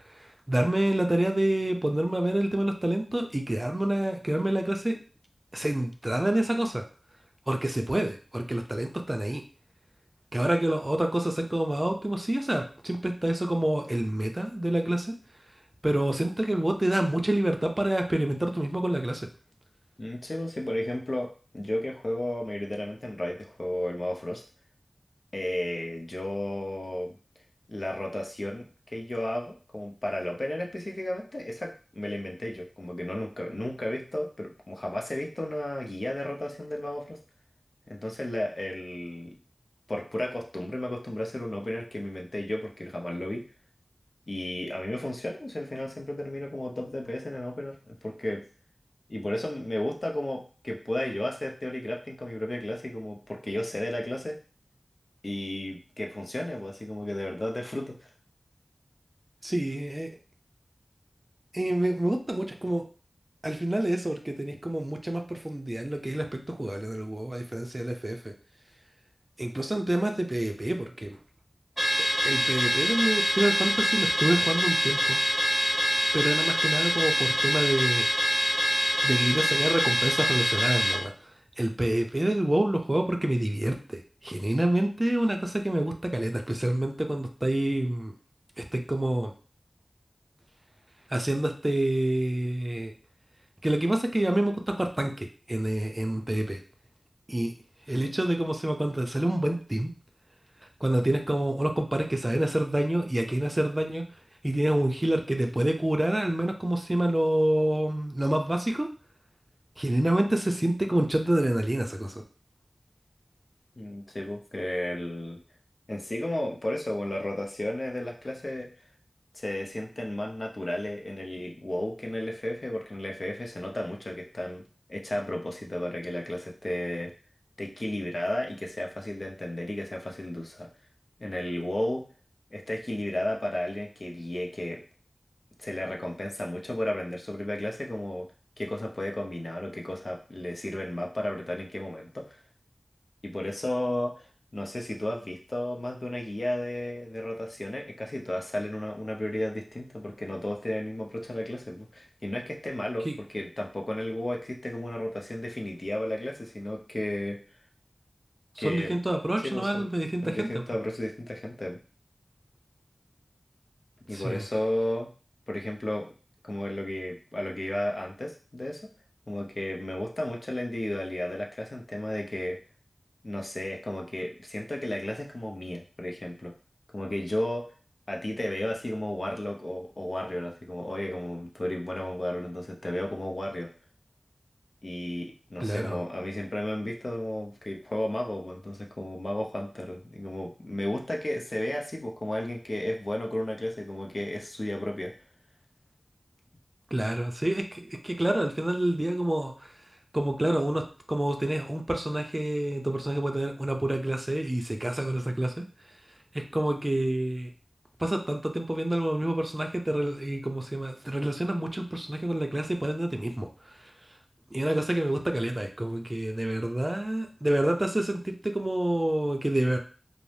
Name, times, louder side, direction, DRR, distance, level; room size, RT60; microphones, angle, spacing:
voice 1, 0.2-5.0 5.5-6.8 7.5-9.4 10.3-15.1 15.8-19.3 59.4-60.2 61.5-62.8 63.4-68.3 69.4-71.2 72.2-75.2 76.1-78.0 79.0-81.1 81.6-88.1 88.6-89.3 91.1-92.9 93.6-96.6 97.3-97.5 97.9-99.9 100.8-104.0 104.4-108.9 109.8-112.2 153.0-153.2 158.6-160.6 164.1-164.4 185.6-186.0 196.9-199.5 200.1-205.6 206.3-207.5 208.0-213.5 214.5-219.8, right 1 dB, 30° right, 4 dB, 0.4 m, -27 dB
voice 2, 20.0-24.4 25.3-27.1 27.7-28.7 28.9-37.2 37.9-39.4 39.9-43.5 44.3-48.4 49.1-54.4 55.2-58.1 113.8-115.4 115.9-118.7 119.3-124.6 124.9-127.1 127.6-130.7 131.2-132.1 132.5-134.8 135.6-138.3 138.6-142.4 143.2-144.3 144.5-157.4 158.6-159.0 159.4-159.9 160.2-161.8 164.1-165.1 165.5-166.1 166.4-168.8 169.3-172.6 173.2-176.5 176.9-177.7 178.1-183.7 184.8-195.1, left 1 dB, 55° left, 1 dB, 0.5 m, -33 dB
Car / Alarm, 71.8-81.0, equal, 10° right, 0.8 m, -25 dB
2.6 x 2.0 x 3.2 m, 0.39 s
wide cardioid pair, 50°, 0 cm